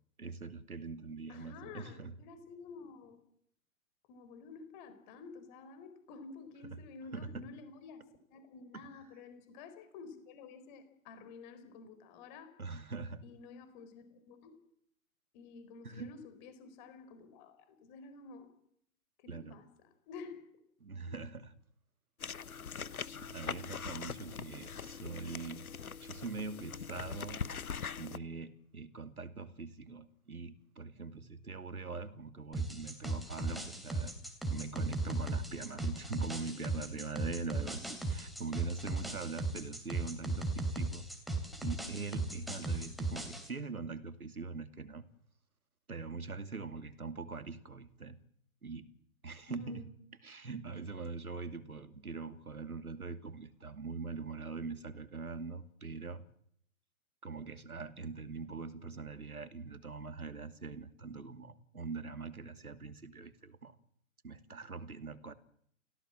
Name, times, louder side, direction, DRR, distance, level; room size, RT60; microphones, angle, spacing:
voice 1, 0.2-2.1 6.6-6.7 7.1-7.5 8.7-8.9 12.6-13.3 15.8-16.1 19.3-19.6 20.8-21.6 22.9-25.7 26.0-27.5 28.0-34.1 34.5-37.8 38.1-45.1 45.9-48.2 48.6-48.9 49.2-49.9 50.2-56.2 57.2-63.8 64.2-65.3, right 4 dB, 80° right, 10 dB, 2.6 m, -43 dB
voice 2, 1.3-3.2 4.1-12.5 13.2-14.6 15.3-18.5 19.2-19.7 20.1-20.5 21.1-21.2 49.5-49.9, left 4 dB, 30° left, 11 dB, 4.2 m, -51 dB
sound 1, 22.2-28.2, left 6 dB, 75° left, 1.2 m, -42 dB
sound 2, 32.5-43.5, right 2 dB, ahead, 3.2 m, -37 dB
30.0 x 17.0 x 7.6 m, 0.70 s
figure-of-eight pair, 125°, 43 cm